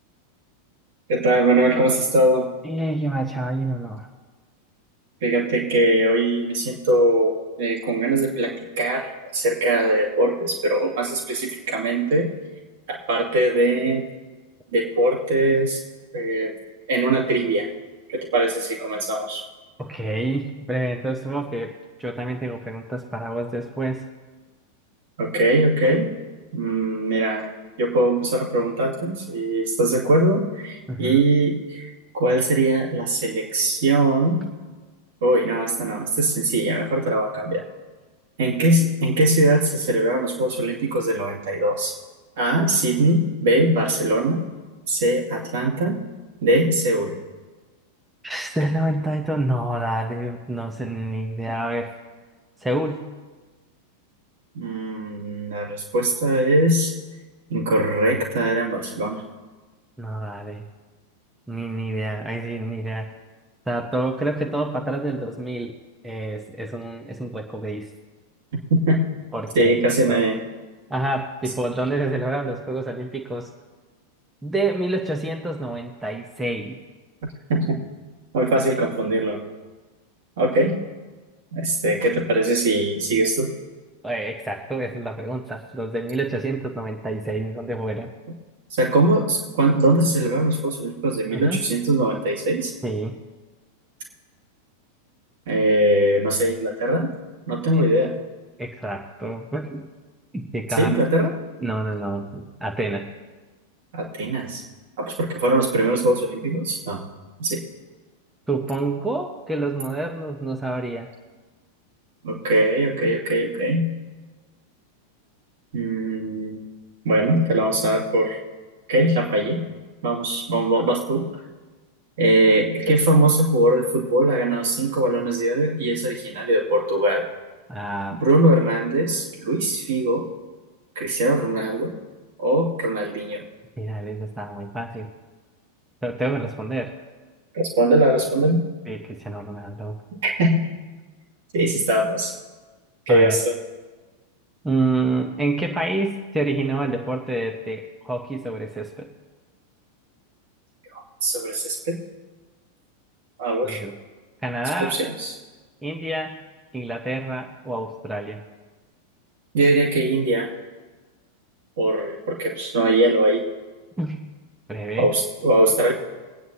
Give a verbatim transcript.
¿Qué tal, Manuel? ¿Cómo has estado? Eh, ¿qué más, chaval? No. Fíjate que hoy me siento eh, con ganas de platicar acerca de deportes, pero más específicamente, aparte de deportes, eh, en una trivia. ¿Qué te parece si comenzamos? Ok, breve, entonces supongo que yo también tengo preguntas para vos después. Ok, ok. Mm, mira, yo puedo empezar a preguntarte si estás de acuerdo. Ujú. ¿Y cuál sería la selección? Uy, no, esta no, esta es sencilla, mejor te la voy a cambiar. ¿En qué, en qué ciudad se celebraron los Juegos Olímpicos del noventa y dos? A. Sydney. B. Barcelona. C. Atlanta. D. Seúl. ¿Del noventa y dos? No, dale, no sé ni idea. A ver, Seúl. Mm, la respuesta es incorrecta, era en Barcelona. No, dale, ni, ni idea. Ay, sí, ni idea. O sea, todo, creo que todo para atrás del dos mil es, es un, es un hueco gris. Sí, Porque, casi me... ajá, tipo, ¿dónde se celebraron los Juegos Olímpicos? De mil ochocientos noventa y seis. Muy fácil confundirlo. Ok. Este, ¿qué te parece si sigues tú? Eh, Exacto, esa es la pregunta. Los de mil ochocientos noventa y seis, ¿dónde fueron? O sea, ¿cómo, cuán- ¿dónde se celebraron los Juegos Olímpicos de mil Ujú. ochocientos noventa y seis? Sí. Eh, no sé, Inglaterra. No tengo idea. Exacto. Qué ¿Sí, caja. Inglaterra? No, no, no. Atenas. Atenas. Ah, pues porque fueron los primeros Juegos Olímpicos. No, sí. Supongo que los modernos no sabría. Ok, ok, ok, ok. Mm, bueno, te la vamos a dar por... Ok, la fallé. Vamos, vamos, vas tú. Eh, ¿qué famoso jugador de fútbol ha ganado cinco balones de oro y es originario de Portugal? Ah, ¿Bruno Hernández, Luis Figo, Cristiano Ronaldo o Ronaldinho? mira, eso está muy fácil. Pero tengo que responder. Respóndela, respóndela. Sí, Cristiano Ronaldo. Sí, sí, estabas. A ¿Qué ver. esto? mm, ¿en qué país se originó el deporte de, de hockey sobre césped? ¿Sobre césped? A ver, Eh, las ¿Canadá, opciones. India, Inglaterra o Australia? Yo diría que India, por, porque pues, no hay hielo ahí. Breve. Aus- o Australia.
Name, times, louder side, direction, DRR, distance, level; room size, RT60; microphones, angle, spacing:
voice 1, 1.1-2.5 5.2-12.3 12.9-14.1 14.7-15.8 16.1-16.5 16.9-17.7 18.1-19.4 25.2-26.1 26.5-27.5 27.8-34.5 35.2-37.6 38.4-41.9 42.4-44.5 44.9-46.0 46.4-47.2 54.5-56.9 57.5-59.2 68.7-69.1 69.5-70.4 77.5-77.8 78.3-79.4 80.4-80.8 81.5-83.5 88.7-92.7 95.5-97.1 97.5-98.2 100.8-101.3 103.9-104.6 105.0-107.0 107.4-107.6 112.2-113.9 115.7-116.6 117.0-118.4 118.9-119.7 120.0-121.3 122.2-127.3 128.2-130.3 131.0-132.0 132.4-133.4 137.5-138.6 140.2-140.6 141.5-142.3 143.1-143.5 150.9-152.0 153.4-153.8 154.8-155.3 159.5-160.5 161.8-163.4 165.0-165.9, right 1 dB, 55° right, -2 dB, 2.6 m, -21 dB
voice 2, 2.6-4.1 19.8-21.7 22.0-24.0 30.9-31.2 48.2-51.9 52.6-53.1 60.0-60.6 61.5-63.1 63.7-65.8 66.0-67.9 69.3-69.8 70.1-70.2 70.9-73.5 74.4-76.8 84.0-88.1 91.3-91.6 92.8-93.2 97.7-97.8 98.6-99.8 100.3-101.0 101.6-103.1 108.5-111.1 127.7-128.2 133.8-135.1 136.0-136.9 138.9-140.0 143.1-143.4 144.6-149.1 153.6-153.9 154.4-155.0 155.8-156.4 156.7-158.4 164.0-164.3 164.7-165.1, right 2 dB, 10° right, 2 dB, 1.2 m, -27 dB
22.5 x 9.3 x 2.9 m, 1.3 s
figure-of-eight pair, 90°, 0 cm